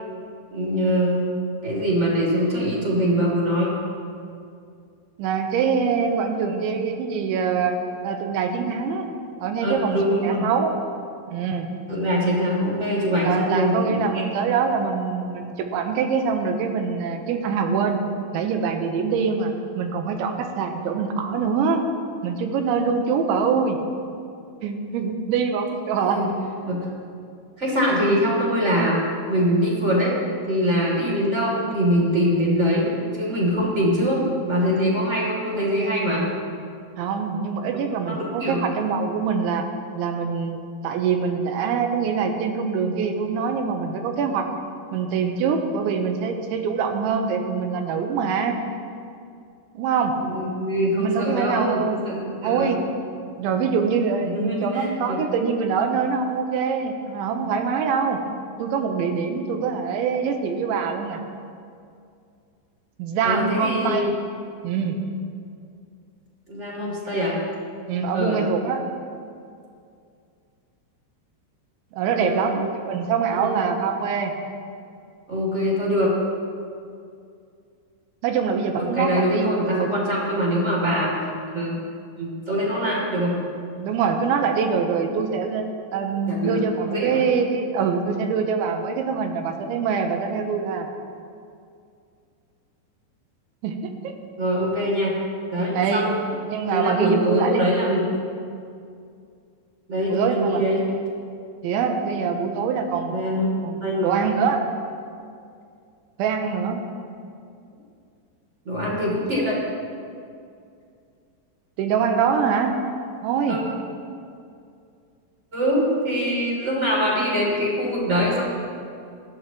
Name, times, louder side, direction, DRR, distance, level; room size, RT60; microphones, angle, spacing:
voice 1, 0.5-1.4 1.6-3.7 9.6-10.5 11.9-14.2 26.0-26.3 26.7-26.8 27.6-29.0 29.3-30.2 30.5-36.3 38.1-38.6 50.2-52.8 54.3-55.2 63.2-64.1 66.5-67.4 68.1-68.4 72.0-72.6 73.3-73.7 75.3-76.1 78.8-81.7 82.2-83.4 86.3-86.6 86.9-87.2 94.4-95.1 95.5-96.2 96.7-98.0 99.9-100.8 103.1-103.5 103.8-104.2 108.6-109.6 113.5-113.6 115.5-118.4, equal, 20° right, -4 dB, 2.5 m, -23 dB
voice 2, 5.2-7.8 8.0-9.1 9.4-10.7 11.3-11.7 13.2-18.0 18.3-21.8 22.2-23.8 24.6-26.2 37.0-39.7 40.0-44.5 44.9-48.6 49.8-50.2 51.0-52.8 53.4-58.2 58.6-61.2 63.0-64.1 64.6-65.0 67.9-68.8 71.9-74.3 78.2-79.5 79.8-79.9 83.8-85.7 85.9-90.9 93.6-94.2 95.8-96.1 96.5-97.7 100.1-100.6 101.6-103.2 103.6-104.6 106.2-106.8 111.8-112.8 113.2-113.6, right 6 dB, 90° right, 5 dB, 3.3 m, -24 dB
20.0 x 14.0 x 3.0 m, 2.4 s
omnidirectional pair, 5.3 m